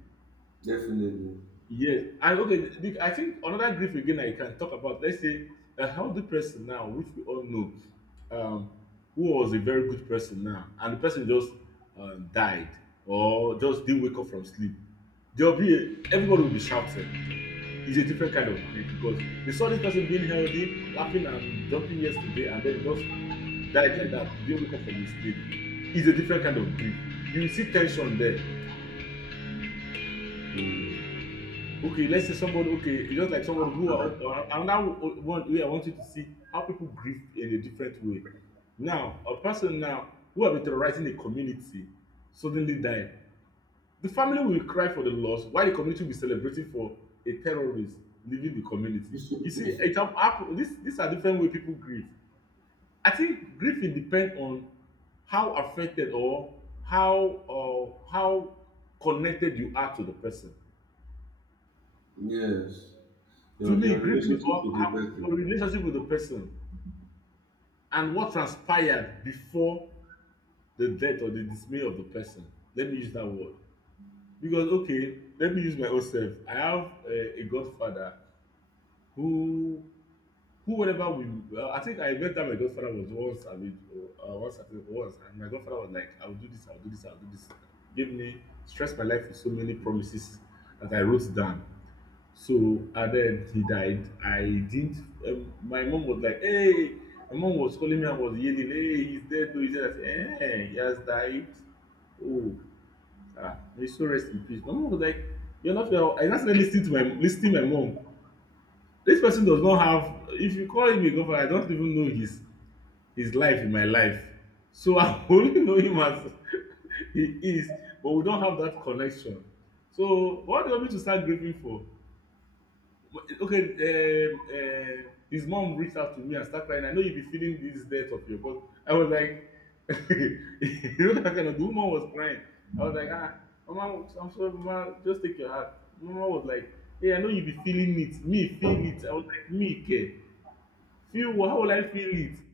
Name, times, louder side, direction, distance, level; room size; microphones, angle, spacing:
voice 1, 0.6-1.4 24.0-24.2 30.5-31.0 33.6-34.1 36.4-36.6 49.1-49.8 62.2-63.1 63.6-65.3 66.8-66.9 73.0-73.1 74.0-74.5 77.6-77.7 89.8-89.9 103.2-103.9 117.7-117.8 132.7-133.3 133.9-134.0 138.6-138.8, right 2 dB, 90° right, 1.0 m, -32 dB
voice 2, 1.7-5.5 5.8-7.7 8.3-8.7 9.2-11.5 12.0-12.7 13.1-14.7 15.4-17.1 17.9-23.1 23.7-25.4 25.9-27.0 27.3-28.4 31.8-36.3 36.5-38.2 38.8-40.1 40.4-41.8 42.4-43.1 44.0-46.9 47.3-47.9 48.3-49.0 49.4-52.1 53.0-54.6 55.3-56.5 56.9-58.5 59.0-60.4 63.7-65.0 65.2-66.5 67.9-69.9 70.8-72.5 72.8-73.5 74.4-78.1 79.2-79.8 80.7-86.4 86.7-87.4 87.9-88.4 88.7-90.3 90.8-91.6 92.5-97.0 97.3-101.5 102.2-102.6 103.4-105.2 105.6-108.0 109.1-112.3 113.2-114.2 114.8-116.6 116.9-117.7 118.0-119.4 120.0-121.8 123.1-128.6 128.9-129.4 129.9-132.4 132.8-133.4 133.7-135.7 136.0-136.7 137.0-140.1 141.1-142.4, left 2 dB, 20° left, 0.4 m, -28 dB
sound 1, 16.0-34.7, left 2 dB, 50° left, 1.5 m, -36 dB
24.0 x 8.8 x 2.4 m
head